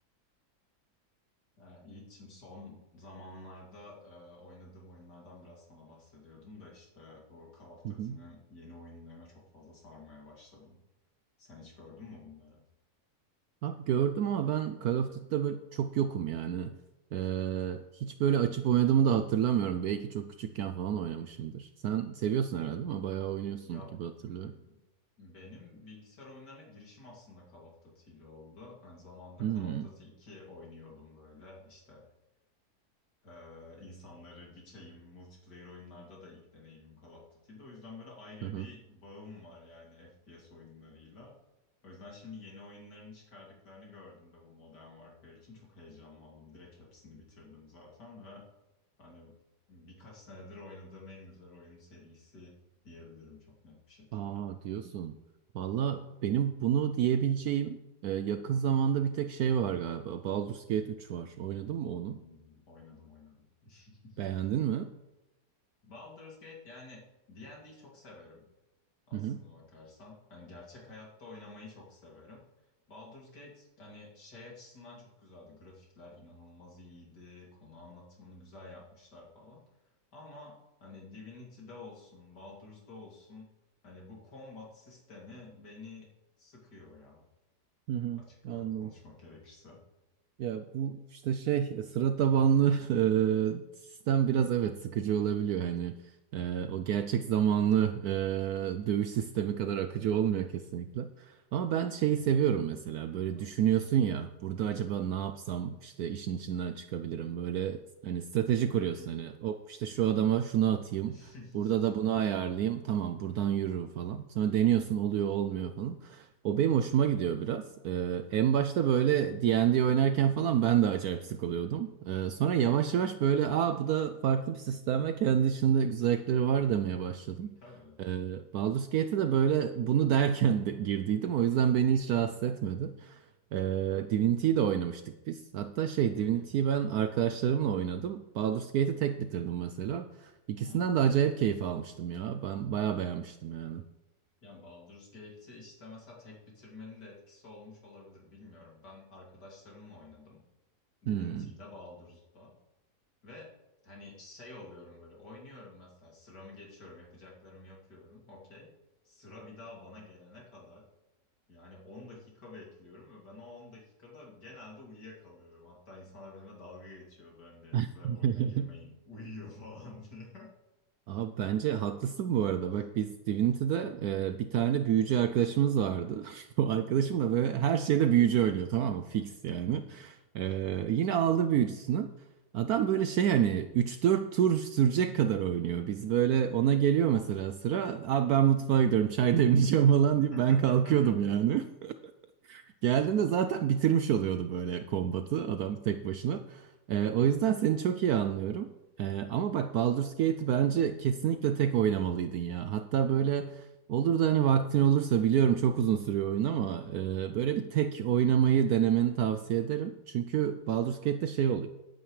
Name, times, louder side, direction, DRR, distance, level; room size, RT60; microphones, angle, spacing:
voice 1, 1.6-10.8 11.4-12.6 23.6-23.9 24.4-24.8 25.2-32.0 33.2-41.3 41.8-48.4 49.0-49.3 49.7-52.5 52.8-54.4 55.8-55.9 62.0-64.2 65.8-68.4 69.1-72.4 72.9-79.6 80.1-83.5 83.8-86.1 86.4-87.2 88.1-89.8 102.1-102.3 108.7-109.1 111.1-111.9 112.4-112.5 127.4-128.0 136.1-136.5 140.6-140.8 144.4-150.4 151.0-152.5 153.2-153.5 153.8-158.7 159.0-160.8 161.5-170.5 179.6-180.0 190.2-191.1, left 2 dB, 80° left, -4 dB, 3.3 m, -50 dB
voice 2, 7.8-8.2 13.6-16.7 17.1-24.5 29.4-29.8 38.4-38.7 54.1-55.1 55.5-57.8 58.0-62.2 64.2-64.9 69.1-69.4 87.9-88.9 90.4-95.9 96.3-111.2 111.5-127.5 128.0-133.2 133.5-143.8 151.1-151.5 167.7-168.7 171.1-182.1 182.5-191.9 192.4-198.7 199.0-211.7, right 9 dB, 70° right, 10 dB, 1.0 m, -28 dB
19.0 x 9.0 x 3.2 m, 0.99 s
omnidirectional pair, 1.8 m